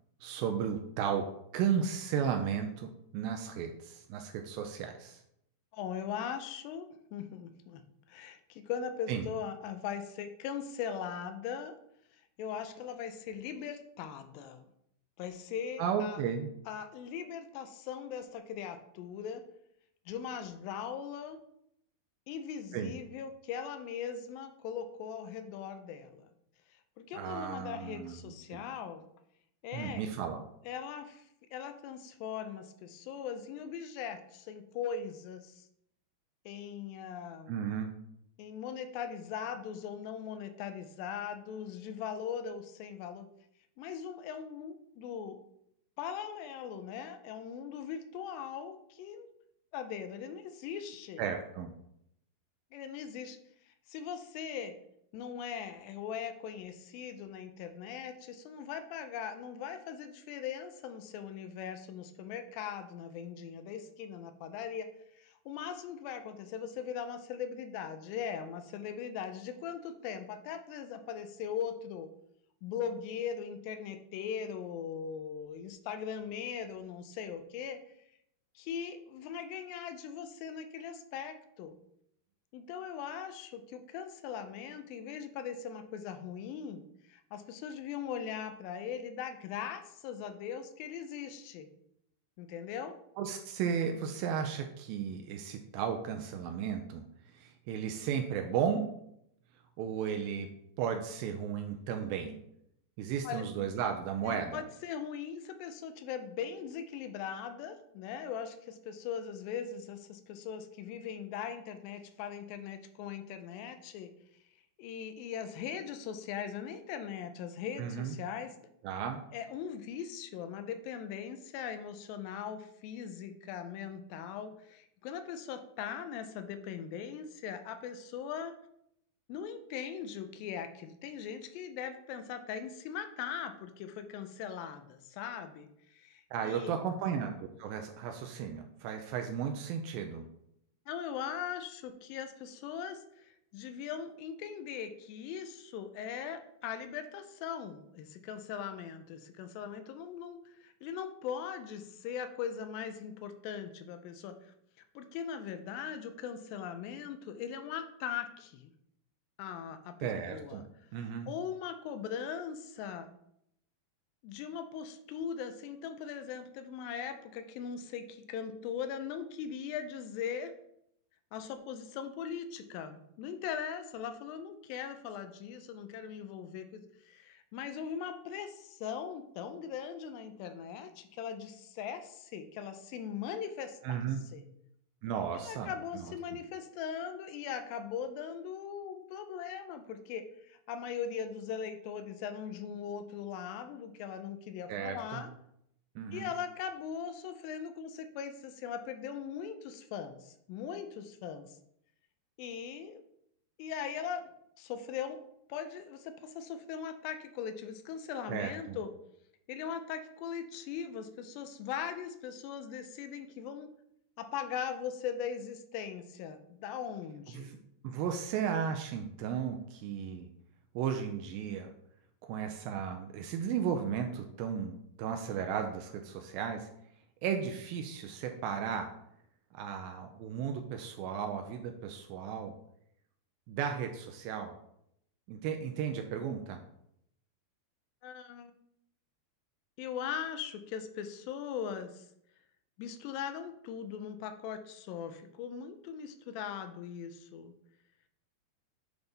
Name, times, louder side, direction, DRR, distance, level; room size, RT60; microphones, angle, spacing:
voice 1, 0.2-1.3 1.5-5.2 9.1-9.2 15.8-16.5 22.7-23.0 27.1-28.6 29.7-30.4 37.5-38.0 51.2-51.7 93.2-98.9 99.8-102.4 103.0-104.6 117.8-118.2 118.8-119.2 136.3-140.3 160.0-160.6 160.9-161.3 183.8-184.2 185.0-186.1 194.7-195.2 196.0-196.3 208.3-208.8 217.3-217.6 217.8-220.3 220.8-221.7 222.2-226.7 227.2-228.9 229.5-232.5 233.5-234.6 235.3-236.6, right 7 dB, 85° right, 5 dB, 2.0 m, -35 dB
voice 2, 5.7-6.9 7.1-7.8 8.1-11.7 12.4-14.6 15.2-16.2 16.7-19.4 20.1-21.4 22.3-26.3 27.0-29.1 29.6-30.0 30.7-31.2 31.5-35.7 36.5-37.5 38.4-43.3 43.8-45.4 46.0-49.3 49.7-51.2 52.7-53.4 53.9-54.7 55.1-64.9 65.2-72.1 72.6-77.8 78.6-81.8 82.5-86.8 87.1-91.7 92.4-92.9 103.2-103.4 104.3-114.1 114.8-118.5 119.3-128.5 129.3-136.7 140.9-154.5 155.0-158.7 159.4-160.6 161.3-163.1 164.2-170.5 171.3-184.0 184.3-184.4 185.4-195.3 196.1-201.6 202.4-203.0 203.6-204.3 204.6-205.2 205.5-208.9 209.5-213.7 214.2-217.6 238.0-238.5 239.8-242.1 242.8-247.5, left 8 dB, 85° left, 8 dB, 2.0 m, -40 dB
8.1 x 3.5 x 3.9 m, 0.75 s
omnidirectional pair, 4.7 m